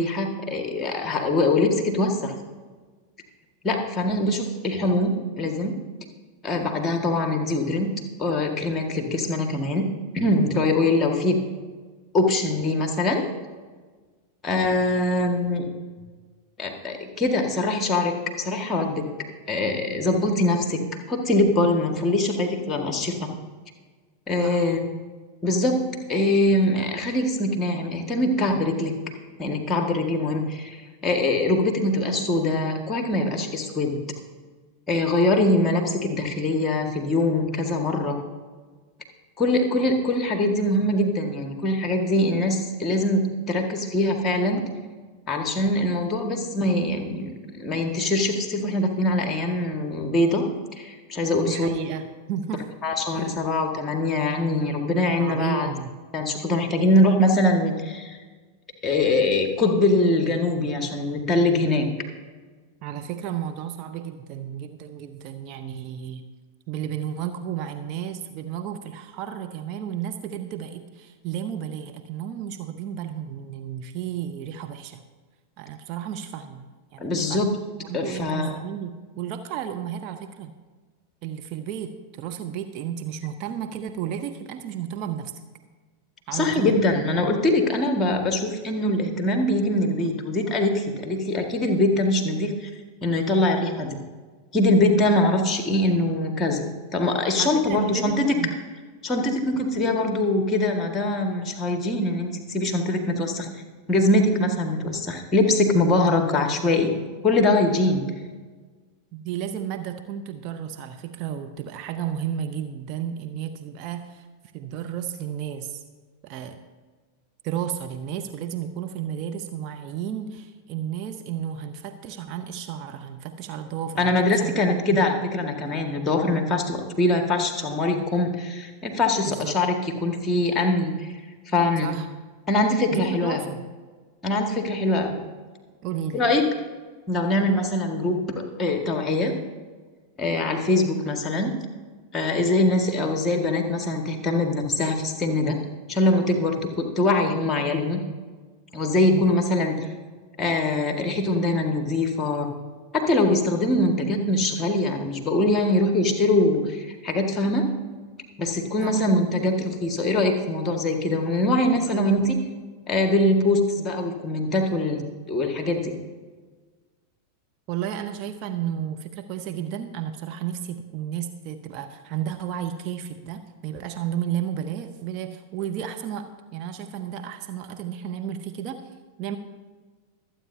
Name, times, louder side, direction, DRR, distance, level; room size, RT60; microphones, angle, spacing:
voice 1, 0.0-2.3 3.6-5.7 6.4-7.9 8.2-9.9 10.1-11.4 12.1-13.2 14.4-15.7 16.6-19.0 19.5-20.8 21.1-23.3 24.3-24.8 25.4-25.8 26.1-28.9 29.4-34.0 34.9-38.2 39.4-44.6 45.3-50.4 50.8-51.7 52.8-55.7 56.1-58.2 58.8-61.9 77.0-77.5 77.9-78.6 86.3-92.7 93.0-94.0 94.5-98.4 99.0-103.5 103.9-106.9 107.2-108.1 124.0-129.8 130.0-131.1 131.5-131.9 132.5-133.4 134.2-135.2 136.1-136.4 137.1-139.3 140.2-141.5 142.1-145.6 145.9-148.0 148.7-149.8 150.4-152.5 152.9-157.7 158.4-162.3 162.9-165.0 165.3-165.9, left 2 dB, 20° left, 4 dB, 1.8 m, -23 dB
voice 2, 24.4-24.8 51.5-52.6 53.1-53.4 55.2-55.9 62.8-66.2 66.7-75.0 75.6-76.7 76.9-77.5 77.8-80.5 81.2-85.3 86.3-86.8 97.4-98.5 109.1-114.3 114.5-115.8 116.2-116.6 117.4-124.5 124.9-125.0 126.5-126.6 129.2-129.6 131.8-132.1 132.9-133.7 135.8-136.3 149.1-149.3 158.8-159.0 161.7-162.1 167.7-178.8 179.2-179.4, right 9 dB, 40° right, 6 dB, 0.8 m, -32 dB
24.5 x 8.8 x 2.8 m, 1.4 s
figure-of-eight pair, 90°, 0 cm